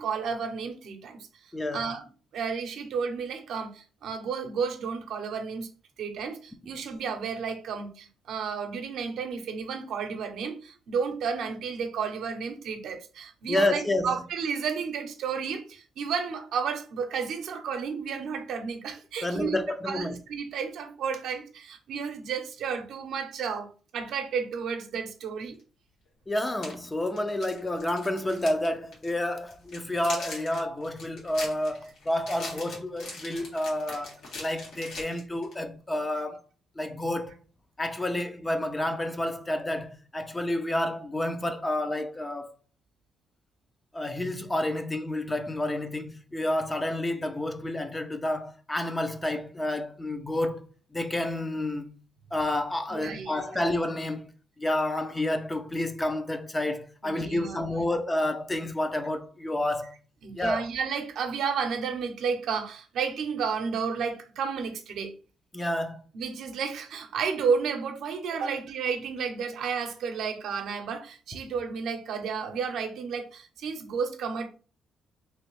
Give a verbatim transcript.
call our name three times. Yeah. Uh, uh, she told me like um uh, go ghosts don't call our names three times. You should be aware like um uh, during night time if anyone called your name, don't turn until they call your name three times. We are Yes, like yes. after listening that story, even our cousins are calling, we are not turning. Turning Even the if they call us moment. three times or four times, we are just uh, too much uh, attracted towards that story. Yeah, so many like uh, grandparents will tell that yeah, if we are yeah, ghost will uh, ghost or ghost will uh, like they came to a uh, like goat. Actually, by my grandparents will said that actually we are going for uh, like uh, uh, hills or anything will trekking or anything uh, suddenly the ghost will enter to the animals type uh, mm, goat they can uh, uh, Yeah, uh, yeah, spell your name. Yeah, I'm here to please come that side, I will give some yeah. more uh, things what about you ask. Yeah, Yeah, yeah, like uh, we have another myth like uh, writing on door like come next day, yeah, which is like I don't know about why they are writing writing like that. I asked her like uh, neighbor, she told me like uh, they are we are writing like since ghost come at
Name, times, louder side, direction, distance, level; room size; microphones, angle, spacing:
voice 1, 0.0-2.0 2.3-5.7 6.0-19.6 19.9-25.6 52.9-53.6 57.0-57.9 60.2-65.1 66.1-74.5, right 6 dB, 75° right, 0.7 m, -32 dB
voice 2, 1.5-1.9 13.5-14.2 19.2-20.2 26.3-36.4 36.8-37.4 37.8-42.5 43.9-50.7 50.9-51.9 52.3-54.3 54.6-59.9 60.3-60.7 65.5-66.0, left 1 dB, 20° left, 0.5 m, -29 dB
sound 1, 25.6-25.7 26.4-28.7 28.9-29.1 29.5-35.6, left 2 dB, 75° left, 1.6 m, -41 dB
3.1 x 2.8 x 3.1 m
cardioid pair, 90°, 0 cm